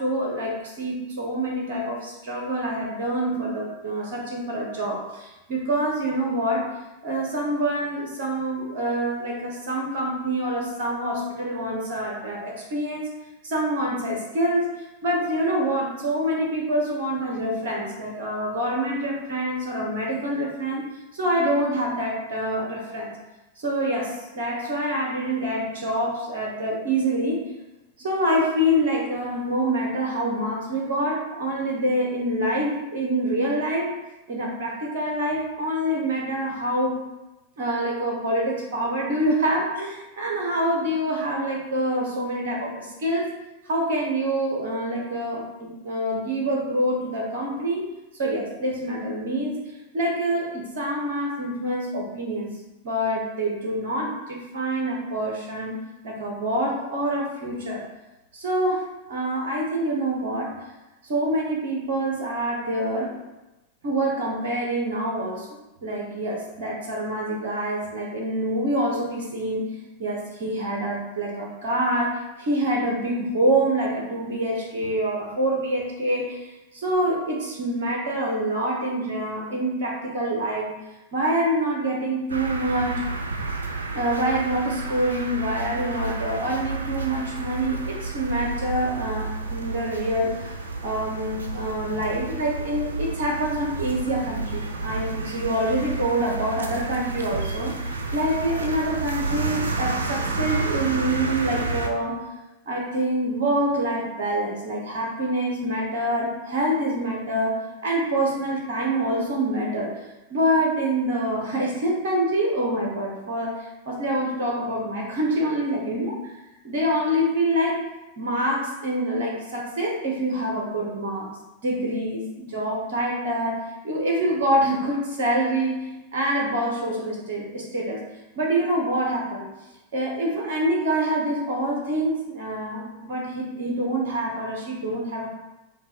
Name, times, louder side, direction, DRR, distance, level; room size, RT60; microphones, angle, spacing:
voice 1, 0.0-6.7 7.0-13.1 13.4-20.9 21.1-23.1 23.6-27.4 28.0-33.9 34.3-37.0 37.6-43.3 43.6-47.9 48.2-49.5 49.9-52.5 52.8-55.8 56.0-57.8 58.3-60.5 61.1-63.1 63.8-69.7 70.0-80.7 81.1-83.0 83.9-90.5 90.8-97.7 98.1-102.2 102.7-107.6 107.8-109.9 110.3-116.2 116.6-117.8 118.2-121.3 121.6-125.8 126.1-128.0 128.4-129.5 129.9-135.3, right 1 dB, 55° right, -1 dB, 1.1 m, -26 dB
sound 1, 82.3-101.9, right 3 dB, 75° right, 0.4 m, -30 dB
7.1 x 2.4 x 3.0 m, 1.0 s
figure-of-eight pair, 90°, 0 cm